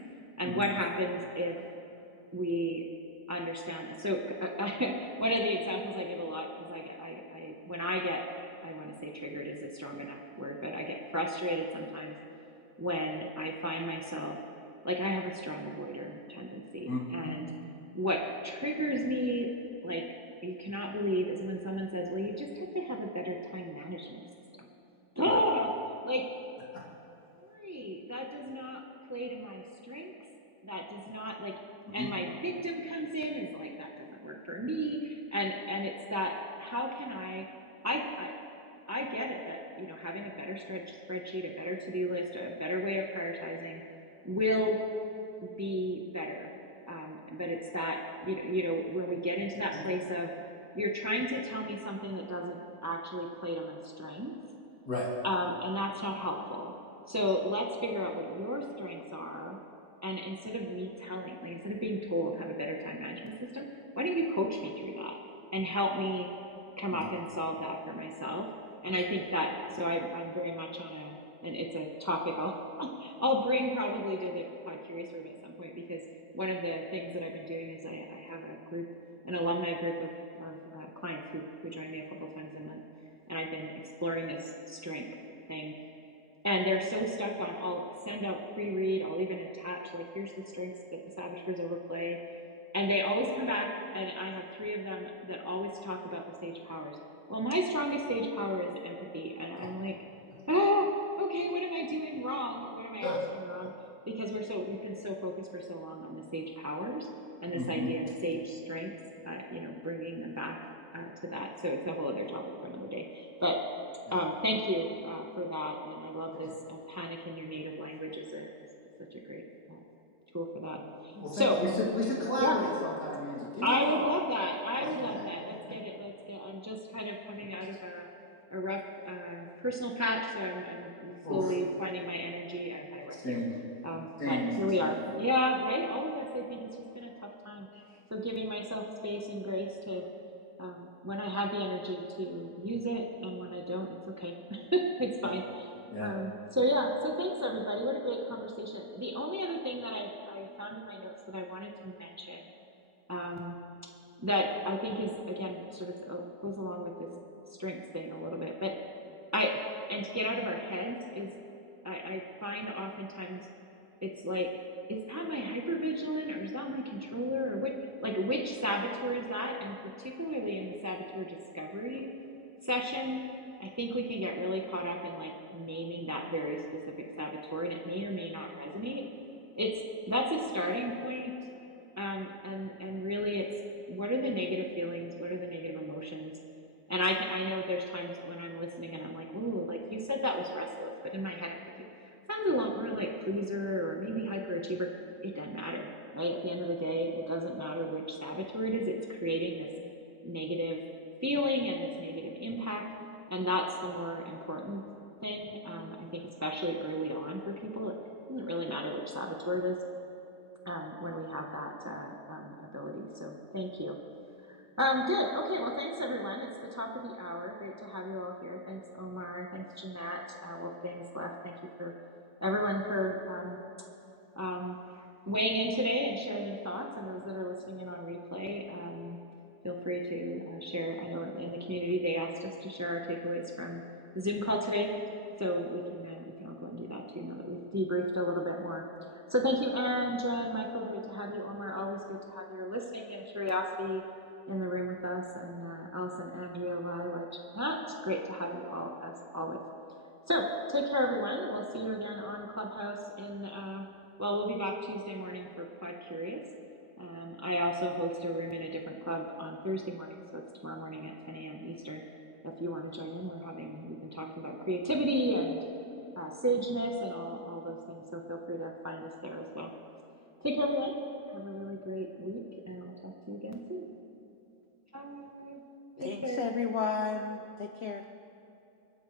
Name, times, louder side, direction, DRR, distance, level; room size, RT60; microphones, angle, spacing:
voice 1, 0.4-1.6 2.3-2.8 3.3-8.2 8.6-12.1 12.8-14.4 14.8-17.5 17.9-19.5 19.8-20.0 20.4-24.2 24.6-24.7 25.2-25.7 26.0-26.3 27.4-28.8 29.1-30.1 30.6-31.5 31.9-36.3 36.6-37.5 37.8-38.3 38.9-43.8 44.2-44.8 45.4-46.5 46.9-50.3 50.7-54.3 55.2-56.7 57.1-59.6 60.0-63.6 64.0-65.2 65.5-66.3 66.8-68.5 68.8-71.2 71.4-76.0 76.3-78.8 79.2-80.1 80.4-82.8 83.3-83.7 84.0-85.1 85.5-85.7 86.4-92.2 92.7-93.7 93.9-96.9 97.3-99.9 100.5-100.9 101.2-103.2 103.4-103.7 104.1-107.1 107.4-108.9 109.2-110.6 110.9-113.6 114.1-118.5 119.1-119.4 119.7-119.8 120.3-121.6 122.4-122.6 123.6-128.1 128.5-133.4 133.8-136.6 136.9-137.7 138.1-140.0 140.6-145.4 146.0-152.5 153.1-153.5 154.2-157.1 157.6-158.7 159.3-159.5 159.9-161.3 161.8-163.4 164.0-164.5 164.9-167.7 168.0-172.1 172.6-173.2 173.6-176.6 177.2-179.0 179.5-179.7 180.1-181.3 182.0-183.5 183.9-186.3 186.9-191.6 192.3-194.9 195.2-195.9 196.1-199.7 200.2-200.8 201.2-202.8 203.3-204.8 205.2-207.9 208.3-209.8 210.6-214.0 214.5-221.5 221.8-221.9 222.4-223.6 224.4-229.2 229.6-233.8 234.1-234.9 235.4-238.8 239.1-244.0 244.5-247.8 248.0-249.6 250.3-253.9 254.2-256.4 257.0-262.0 262.4-265.6 266.2-269.7 270.4-270.9 271.3-273.9 274.9-275.6 276.0-276.5, equal, 15° right, 1 dB, 0.7 m, -34 dB
voice 2, 16.9-17.3 26.7-26.8 32.0-32.1 54.8-55.1 66.9-67.1 68.9-69.0 103.0-103.2 107.5-107.9 114.1-114.2 116.4-116.5 121.1-124.2 124.7-124.9 131.2-131.6 133.2-133.5 134.2-134.8 137.7-137.8 145.9-146.1, left 1 dB, 60° left, -5 dB, 3.3 m, -34 dB
voice 3, 276.0-278.1, left 5 dB, 85° left, 6 dB, 0.5 m, -33 dB
28.0 x 9.7 x 3.3 m, 2.8 s
omnidirectional pair, 1.9 m